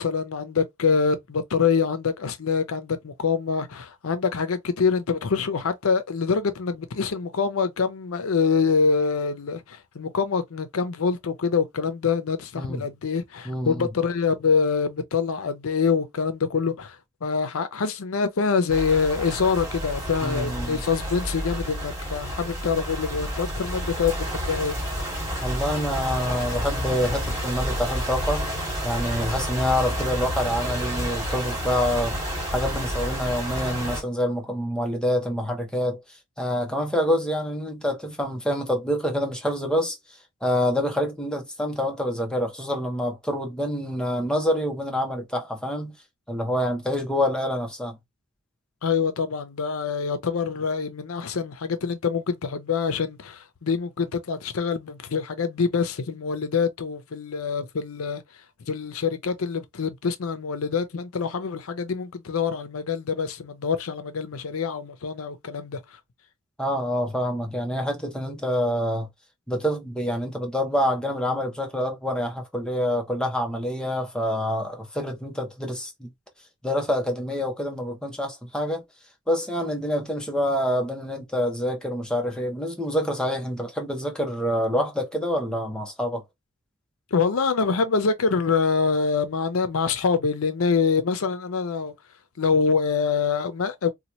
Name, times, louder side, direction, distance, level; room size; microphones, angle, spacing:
voice 1, 0.0-24.7 48.8-58.2 58.7-65.8 87.1-91.9 92.4-93.9, left 5 dB, 80° left, 0.6 m, -25 dB
voice 2, 13.4-13.9 20.2-20.8 25.4-28.5 28.8-36.0 36.4-40.0 40.4-46.0 46.3-48.0 66.6-69.1 69.5-76.1 76.6-78.8 79.3-86.2, equal, 5° left, 0.8 m, -26 dB
sound 1, 18.7-34.0, equal, 15° right, 1.8 m, -30 dB
2.9 x 2.2 x 4.1 m
head